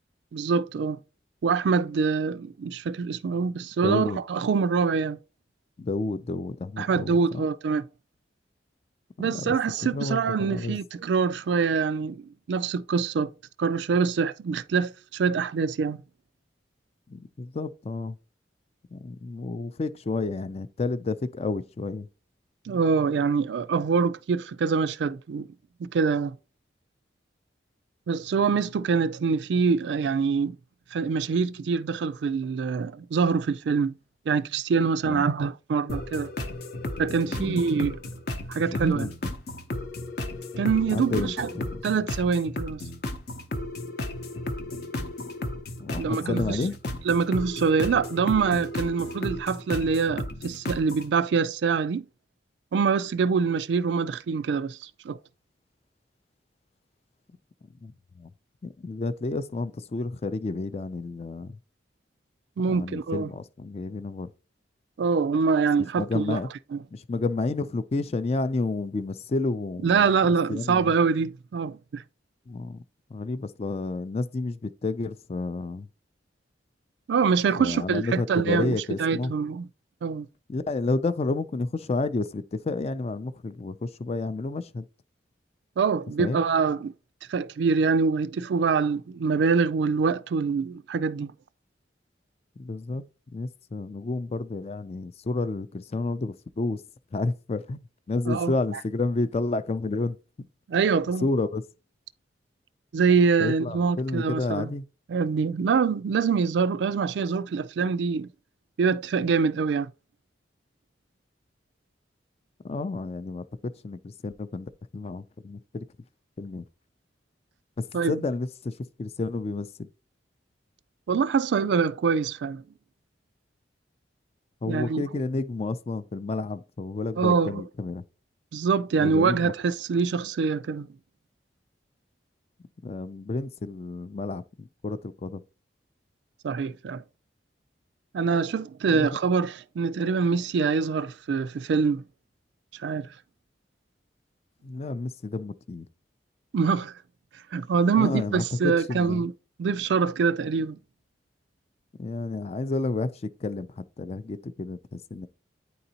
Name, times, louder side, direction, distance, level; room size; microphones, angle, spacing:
voice 1, 0.3-1.0 1.4-5.2 6.8-7.9 9.2-12.2 12.5-13.3 13.6-16.0 22.7-25.5 25.8-26.4 28.1-30.6 30.9-33.9 34.3-36.3 37.0-38.0 38.5-39.1 40.6-41.5 41.8-42.8 46.0-46.6 47.1-52.0 52.7-55.2 62.6-63.3 65.0-66.4 66.7-66.8 69.8-72.0 77.1-79.7 80.0-80.3 85.8-86.9 87.3-91.3 98.3-98.5 100.7-101.3 102.9-104.7 105.1-108.3 108.8-109.9 117.9-118.2 121.1-122.6 124.7-125.0 127.2-127.6 128.5-130.9 136.4-137.0 138.1-142.0 142.8-143.1 146.5-146.9 147.5-149.3 149.6-150.8, right 5 dB, 70° right, 0.3 m, -25 dB
voice 2, 3.8-4.2 5.8-7.4 9.2-9.5 9.9-10.8 17.1-18.2 18.9-22.1 35.0-35.3 37.3-37.6 38.9-39.1 40.9-41.3 41.7-41.8 45.8-46.8 57.8-57.9 58.2-58.3 58.6-61.5 62.7-64.3 66.0-66.5 66.9-70.1 70.5-70.9 72.5-72.8 73.1-75.9 77.6-79.3 80.5-84.9 86.2-86.4 92.6-93.0 93.3-96.8 97.1-97.8 98.1-100.1 101.2-101.6 103.4-104.8 112.6-113.4 113.8-115.8 116.4-116.6 117.8-118.7 119.0-119.9 124.6-128.0 129.0-129.5 132.8-135.4 138.9-139.1 144.6-145.9 148.0-149.2 152.0-153.1 153.4-154.8 155.1-155.3, left 3 dB, 35° left, 0.4 m, -30 dB
sound 1, 35.9-51.1, left 1 dB, 60° left, 0.7 m, -34 dB
9.4 x 3.9 x 2.8 m
head